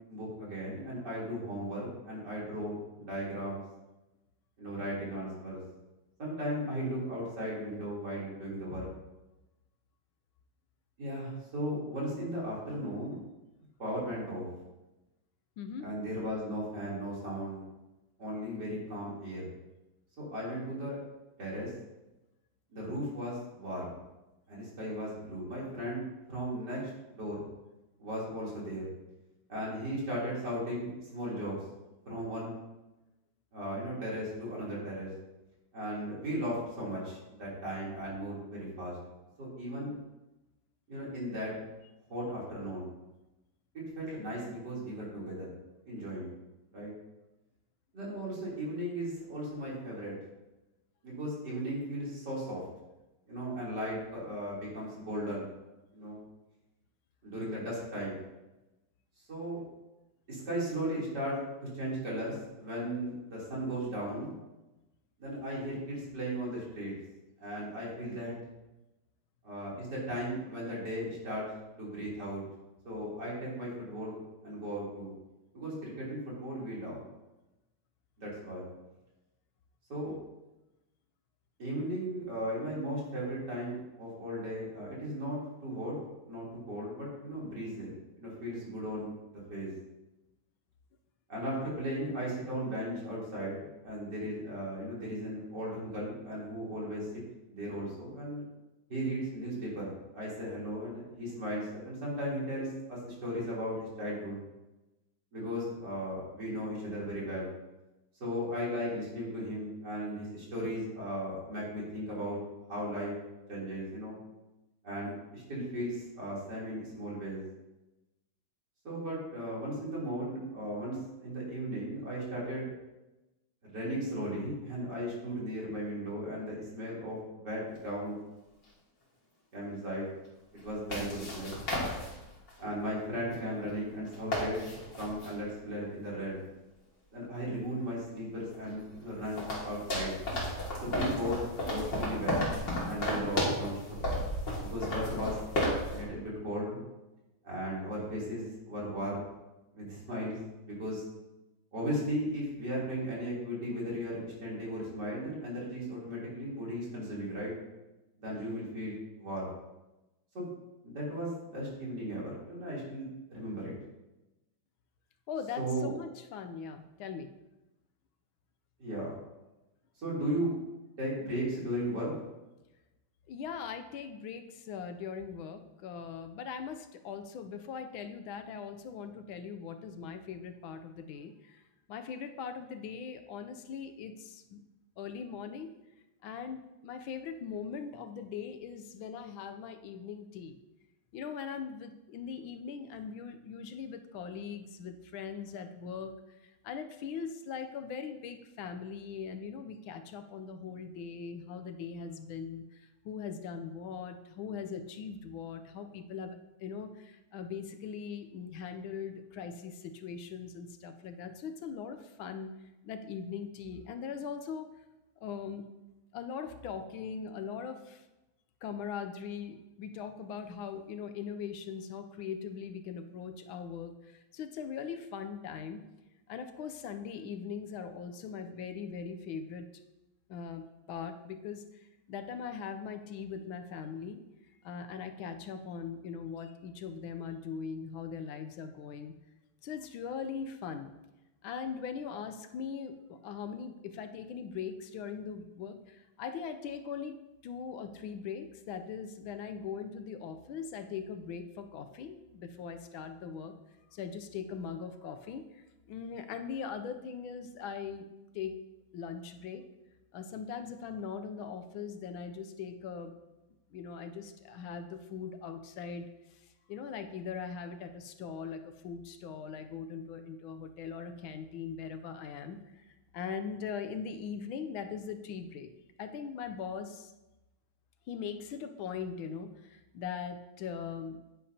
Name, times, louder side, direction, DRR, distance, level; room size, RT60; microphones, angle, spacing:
voice 1, 0.1-3.6 4.6-5.6 6.2-8.9 11.0-13.2 13.8-14.5 15.8-17.6 18.2-19.5 20.2-21.0 21.4-21.7 22.7-23.9 24.5-26.8 27.1-27.4 28.0-28.9 29.5-31.6 32.1-32.6 33.5-35.1 35.7-39.0 39.4-39.9 40.9-41.5 42.1-42.9 43.7-45.5 45.9-46.3 46.7-46.9 47.9-50.1 51.0-52.6 53.3-55.5 55.9-56.2 57.2-58.2 59.3-59.6 60.3-64.3 65.2-66.9 67.4-68.3 69.4-71.5 71.8-72.4 72.8-75.1 75.5-77.0 78.2-78.7 79.9-80.1 81.6-86.0 86.2-89.7 91.3-97.1 97.5-98.4 98.9-104.4 105.3-107.5 108.2-112.4 112.7-113.1 113.5-114.2 114.8-117.4 118.8-122.7 123.7-128.2 129.5-130.1 130.6-131.6 132.6-134.7 135.0-136.4 137.1-140.2 140.8-142.4 142.9-144.0 144.6-145.4 145.9-146.8 147.4-149.3 149.7-151.0 151.7-157.5 158.2-159.5 160.3-160.5 160.8-163.7 165.6-165.9 168.8-169.1 170.0-170.6 171.0-172.1, equal, 55° right, -6 dB, 4.0 m, -36 dB
voice 2, 15.6-15.9 165.3-167.3 173.3-181.6 181.9-184.6 185.0-185.7 186.2-190.6 191.1-196.1 196.4-212.5 212.8-214.7 215.2-215.6 216.1-218.0 218.6-225.8 226.3-229.8 230.3-234.2 234.6-239.1 239.6-240.9 241.4-247.2 247.4-253.5 253.9-258.1 258.3-258.5 258.9-259.6 260.1-263.1 263.7-266.4 266.7-275.7 276.0-277.1 278.1-281.2, left 6 dB, 85° left, 8 dB, 1.5 m, -40 dB
sound 1, 127.8-127.9 130.6-132.5 133.3-133.4 133.7-133.8 134.1-135.4 137.8-137.9 138.5-146.0, left 1 dB, 65° left, 3.0 m, -34 dB
10.5 x 9.6 x 2.9 m, 1.0 s
omnidirectional pair, 2.2 m